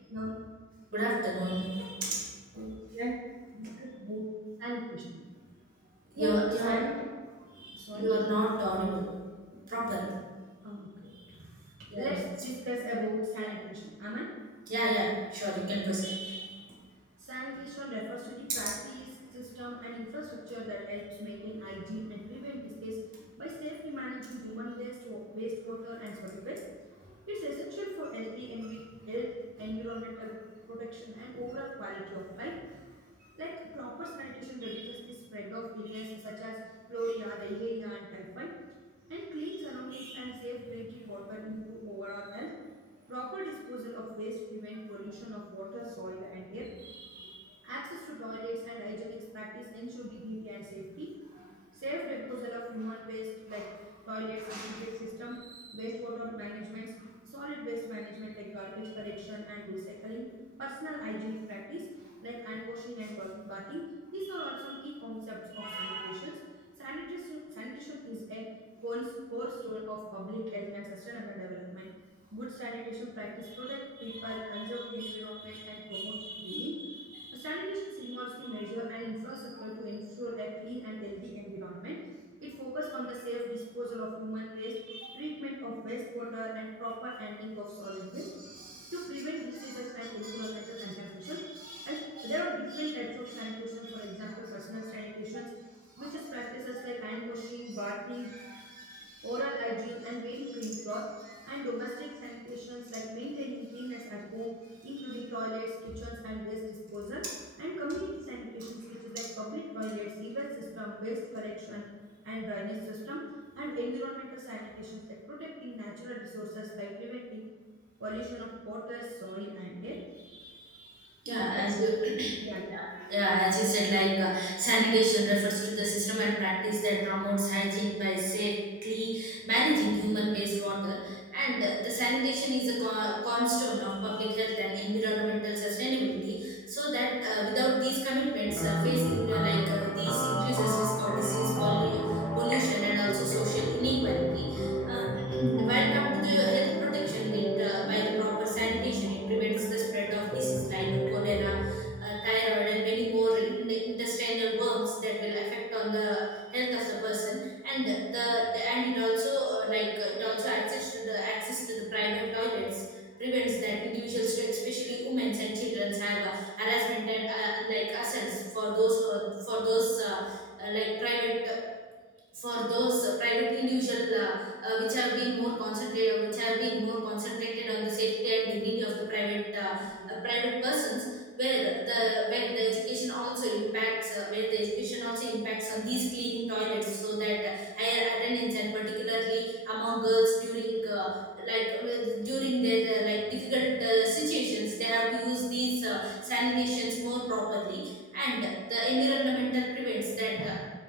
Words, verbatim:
Hello. Good afternoon. Yeah, and question. Yeah, You're you're sorry. Sorry. you're not audible properly. Oh, okay. Yeah, Let's discuss about sanitation. Am I? yeah, yeah. Sure, you can proceed. Sanitation refers to the practice, system, and infrastructure that helps maintain hygiene and prevent disease by safely managing human waste, wa- wastewater, and solid waste. It's essential for healthy envi- health, environmental protection, and overall quality of life. Like proper sanitation reduces the spread of illness such as cholera, diarrhea, and typhoid, and clean surroundings and safe drinking water improve overall health. Proper disposal of waste prevent pollution of water, soil, and air. Access to toilets and hygienic practice ensure dignity and safety. Safe disposal of human waste like toilets and sewage system, wastewater management, solid waste management like garbage collection and recycling, personal hygienic practice like hand washing and bath- bathing. These are all some key concepts of sanitation. Sanitation, sanitation is a corns- cornerstone of public health and sustainable development. Good sanitation practice protect people, conserve the environment, and promote healing. Sanitation involves the measure and infrastructure to ensure a clean and healthy environment. It focuses on the safe disposal of human waste, treatment of wastewater, and proper handling of solid waste to prevent diseases and environmental contamination. And there are different types of sanitation, for example, personal sanitation, which is practices like hand washing, bathing, oral hygiene, and wearing clean cloth, and domestic sanitations like maintaining cleanness at home, including toilets, kitchens, and waste disposal, and community sanitations, which is like public toilets, sewage system, waste collection, and drainage system, and environmental sanitations like protecting natural resources by preventing pollution of water, soil, and air. Yeah, Yeah, as you yeah, yeah. yeah, as you said, like uh, sanitation refers to the system and practice that promotes hygiene by safely managing human wastewater. And uh, the sanitation is a co- cornerstone of public health and environmental sustainability. So that uh, without these commitments, uh, facing uh, like uh, these increases risk of disease, pollu- pollution, and also social inequality. Uh, while come to the health protection, it uh, by the proper sanitation, it prevents the spread of disease like cholera, uh, thyroid, and many more in- intestinal worms that will affect on the health of the person. And the, the and it also uh, like uh, it also access to the access to the private toilets prevents that individuals, especially women and children, have uh, harassment and uh, like assaults for those uh, for those uh, uh, like private for those uh, private individual uh, uh, which have been more concentrated which have been more concentrated on the safety and dignity of the private uh, uh, private persons, where the where the education also impacts uh, where the education also impacts on these cleaning toilets, so that uh, higher attendance, and particularly among girls during uh, like with- during their uh, like difficult uh, situations, they have to use these uh, sanitations more properly. And the environmental prevents that. Uh,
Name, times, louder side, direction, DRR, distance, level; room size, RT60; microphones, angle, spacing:
voice 1, 0.9-2.3 2.5-2.6 6.1-6.8 7.5-9.1 9.5-10.1 11.9-12.1 14.7-16.8 34.6-34.7 35.9-36.0 39.9-40.2 46.8-47.4 53.5-53.6 54.4-54.7 55.5-55.7 65.6-66.2 73.6-75.1 75.5-77.4 78.6-78.7 84.9-85.1 88.6-88.9 89.6-89.7 90.2-90.3 91.2-92.3 93.4-93.5 93.8-93.9 96.0-96.1 98.4-99.3 120.4-122.4 122.7-128.6 128.8-171.6 172.3-191.1 191.4-200.5, right 1 dB, 45° right, -3 dB, 1.8 m, -30 dB
voice 2, 2.5-3.1 3.5-4.3 4.6-5.0 6.1-7.0 7.7-8.1 10.6-11.6 11.9-14.2 15.6-15.7 17.2-23.0 23.4-26.6 27.3-29.3 29.6-30.3 30.7-32.5 33.4-36.6 36.9-38.5 39.1-42.5 43.1-46.7 47.6-51.1 51.7-53.6 54.1-55.4 55.7-56.9 57.3-60.3 60.6-61.9 62.2-66.4 66.8-68.4 68.8-71.9 72.3-76.7 77.3-82.0 82.4-84.7 85.1-88.3 88.9-91.4 91.8-95.5 96.0-98.3 99.2-101.0 101.4-104.5 104.8-107.2 107.6-111.9 112.2-113.2 113.6-115.0 115.3-117.4 118.0-120.0 121.2-121.6 122.4-122.8 179.8-180.1 200.4-200.6, equal, 65° right, -6 dB, 1.0 m, -39 dB
sound 1, 138.4-151.8, equal, 15° left, 1.3 m, -32 dB
7.3 x 4.6 x 3.7 m, 1.4 s
head